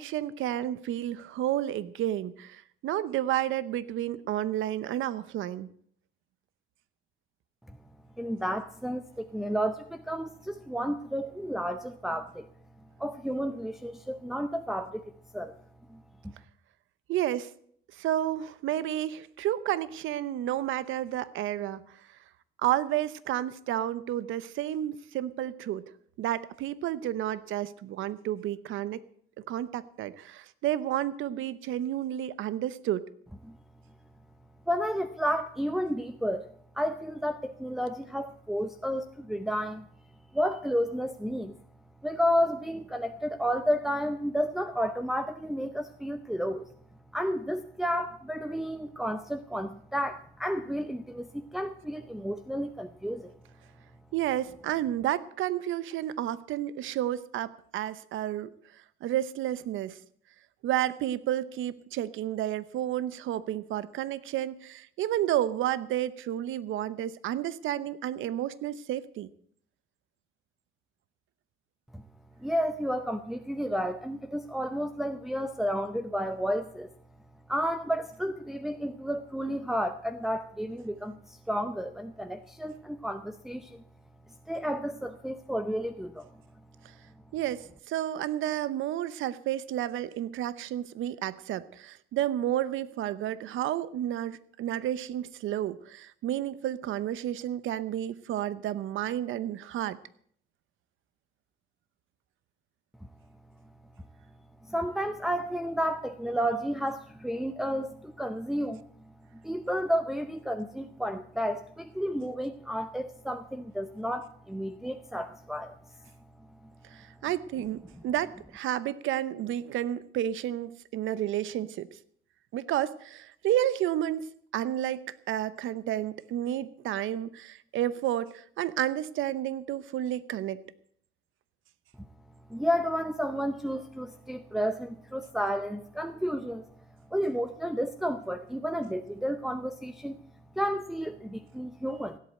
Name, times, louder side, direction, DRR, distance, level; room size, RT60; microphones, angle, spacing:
voice 1, 0.0-5.7 17.1-17.5 17.9-22.0 22.6-25.8 26.2-29.0 29.4-33.0 54.1-58.5 59.0-60.0 60.6-69.3 87.3-100.0 116.9-121.9 122.5-130.6, right 12 dB, 85° right, 16 dB, 0.8 m, -31 dB
voice 2, 8.2-12.5 13.0-15.0 15.3-15.5 15.9-16.0 16.2-16.3 33.5-33.6 34.7-36.5 36.7-39.9 40.3-41.6 42.0-46.7 47.1-53.3 71.9-72.0 72.4-76.9 77.5-83.8 84.5-86.3 104.6-108.8 109.4-115.7 132.5-136.6 137.1-140.2 140.6-142.2, equal, ahead, 6 dB, 0.8 m, -31 dB
16.5 x 8.4 x 7.7 m, 0.62 s
cardioid pair, 90°, 20 cm